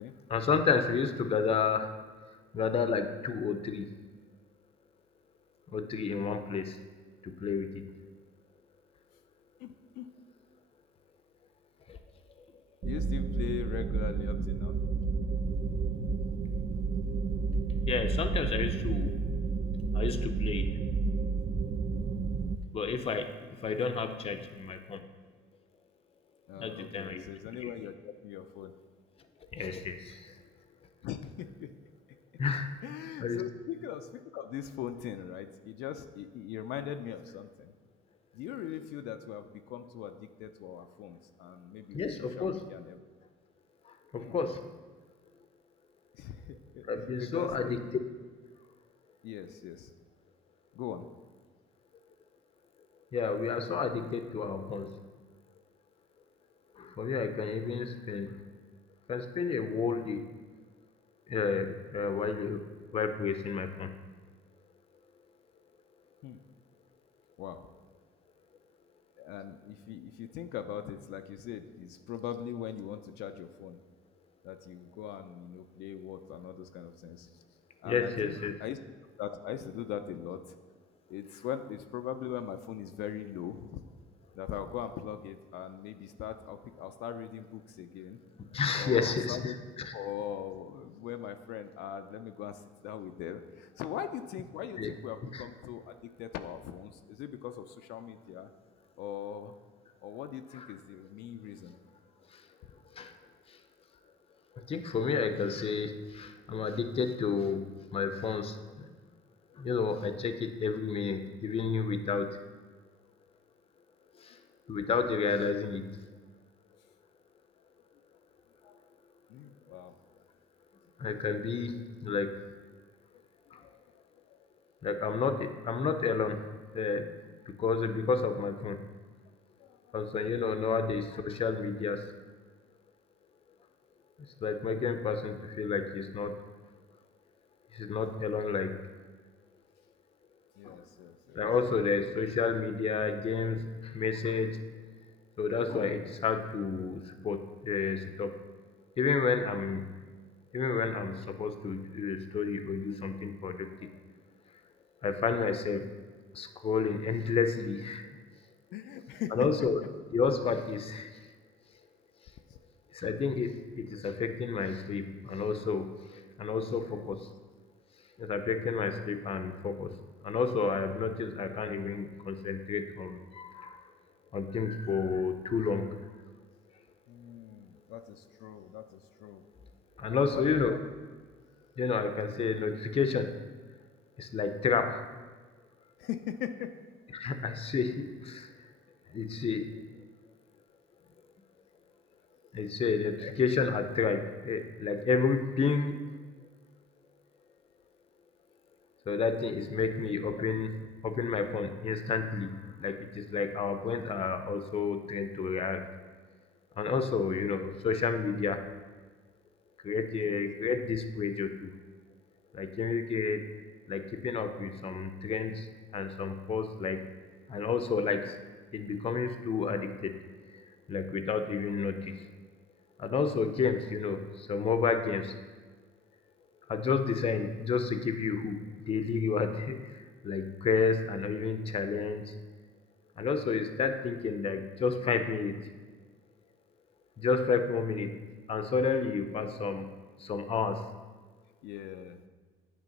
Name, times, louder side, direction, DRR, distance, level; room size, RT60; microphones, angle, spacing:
voice 1, 0.3-1.9 2.5-3.9 5.7-6.8 7.2-7.9 11.9-12.0 17.9-19.2 19.9-20.8 22.7-25.0 26.6-27.2 27.6-27.7 29.5-30.3 32.4-32.7 33.2-33.4 41.9-42.6 43.9-44.7 46.9-47.8 53.1-54.9 56.8-58.3 59.1-60.3 61.3-62.6 62.9-63.9 77.8-78.5 88.5-89.9 94.8-94.9 95.3-95.4 102.3-102.4 103.0-103.1 104.6-108.9 109.6-112.3 114.2-114.4 114.7-116.0 121.0-122.4 123.5-123.6 124.8-126.5 126.7-127.1 127.6-128.8 129.9-132.0 134.4-136.4 137.7-138.8 140.6-140.8 141.3-144.7 145.4-148.3 149.0-149.9 150.5-153.7 155.0-155.9 156.3-158.1 159.3-159.8 160.1-161.1 162.9-167.3 168.2-169.9 170.2-173.8 174.3-176.0 180.0-180.7 181.8-183.4 184.2-185.1 187.1-188.7 189.1-189.7 192.5-196.0 199.1-200.7 201.0-205.8 206.8-208.7 209.8-211.7 212.5-213.4 213.9-215.7 215.9-217.0 217.5-218.4 218.7-220.1 220.5-220.6 220.9-222.2 223.0-225.3 226.7-232.3 233.2-235.6 237.2-238.2 238.5-239.9 240.2-240.9, left 5 dB, 35° left, 9 dB, 0.6 m, -31 dB
voice 2, 9.6-10.1 12.8-14.8 23.6-23.8 26.5-28.8 31.0-31.7 32.8-37.7 38.3-43.0 44.1-44.4 46.1-47.9 49.2-49.9 50.7-51.1 57.6-57.8 66.2-66.4 67.4-67.7 69.2-73.8 74.4-77.3 77.8-78.8 79.2-80.5 81.1-83.8 84.3-88.2 88.8-89.5 89.9-98.5 99.0-99.5 100.0-101.7 109.5-109.6 114.1-114.3 118.6-118.8 119.3-120.2 123.1-123.2 123.6-124.4 129.6-130.0 130.3-130.7 140.6-141.8 153.8-153.9 158.7-159.9 162.5-162.6 166.7-167.1 177.1-179.4 180.1-180.8 186.0-186.8 193.1-193.3 199.6-199.7 207.1-207.3 210.2-210.5 224.9-225.0 241.6-242.2, left 10 dB, 80° left, 9 dB, 0.4 m, -41 dB
sound 1, 12.8-22.6, right 4 dB, 35° right, 0.4 m, -31 dB
9.1 x 3.4 x 5.2 m, 1.4 s
cardioid pair, 110°, 17 cm